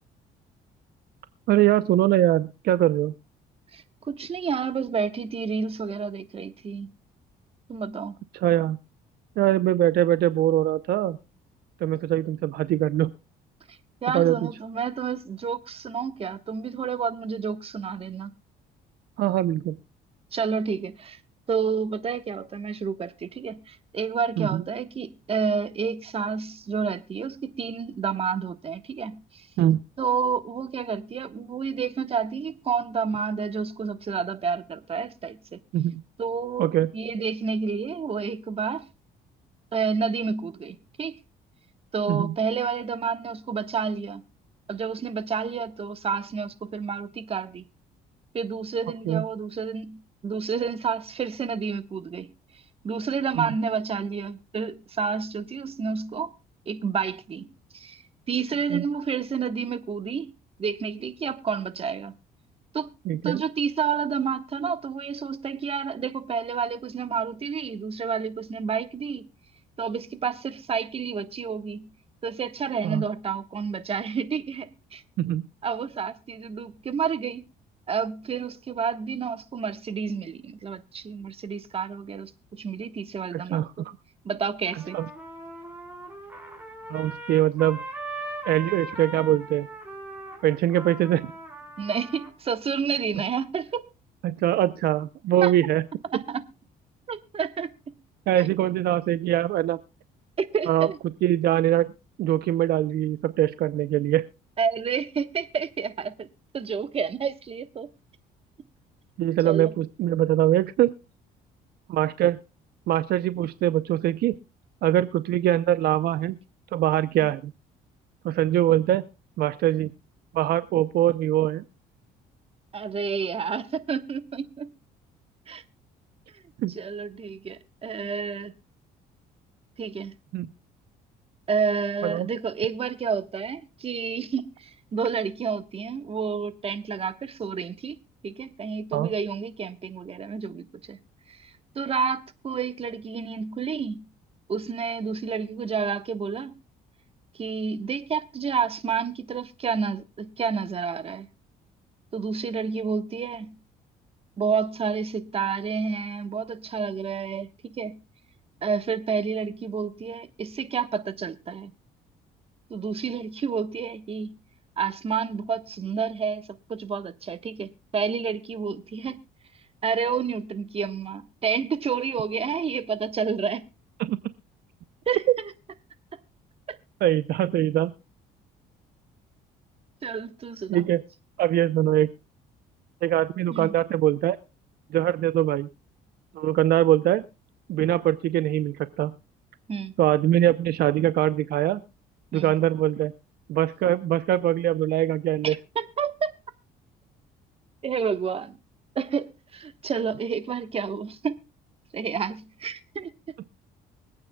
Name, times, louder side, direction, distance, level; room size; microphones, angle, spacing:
voice 1, 1.5-3.1 8.3-8.8 9.4-11.2 11.8-13.1 14.1-14.5 19.2-19.8 24.4-24.6 29.6-29.8 35.7-36.0 36.6-36.9 42.1-42.3 49.1-49.2 53.4-53.5 58.7-58.8 63.1-63.4 72.8-73.0 75.2-75.4 83.3-83.9 84.9-85.1 86.9-87.8 88.5-89.7 90.4-91.3 94.2-95.8 98.3-99.8 100.7-100.9 101.2-101.9 102.2-104.3 109.2-110.9 111.9-112.4 112.9-114.3 114.8-116.4 116.7-117.5 118.2-119.1 119.4-119.9 120.3-121.6 126.6-126.8 130.3-130.5 132.0-132.3 138.9-139.1 174.0-174.2 177.0-177.9 180.7-181.0 181.4-182.1 183.0-184.4 184.9-185.7 186.3-187.2 187.7-189.1 190.0-191.8 192.3-193.1 193.5-195.6, right 13 dB, 70° right, 0.6 m, -22 dB
voice 2, 3.7-6.9 7.7-8.2 14.0-18.3 20.3-21.2 21.5-29.5 30.0-35.6 36.2-36.7 36.9-38.9 39.7-41.2 41.9-44.2 44.7-47.6 48.3-52.3 52.8-56.3 56.7-58.0 58.3-60.3 60.6-62.1 62.7-62.9 63.2-69.3 69.8-71.9 72.2-75.0 75.6-77.4 77.9-83.8 84.2-85.0 91.8-93.9 95.4-95.5 96.1-96.4 97.1-97.7 98.3-98.5 100.4-101.0 104.6-106.3 106.5-107.9 109.4-109.7 122.7-124.7 125.5-125.6 126.7-128.5 129.8-130.1 131.5-138.0 138.2-141.0 141.3-144.0 144.5-146.5 147.4-151.3 152.1-153.5 154.4-158.0 158.6-161.7 162.7-164.3 164.8-169.2 169.8-173.7 175.1-175.2 176.7-176.8 180.0-180.9 183.5-183.7 189.7-189.9 192.3-192.5 195.4-196.3 197.8-198.6 198.9-201.4 201.9-203.1, right 6 dB, 35° right, 1.2 m, -29 dB
Trumpet, 84.7-92.3, right 2 dB, 10° right, 3.9 m, -39 dB
24.5 x 8.8 x 2.2 m
cardioid pair, 110°, 17 cm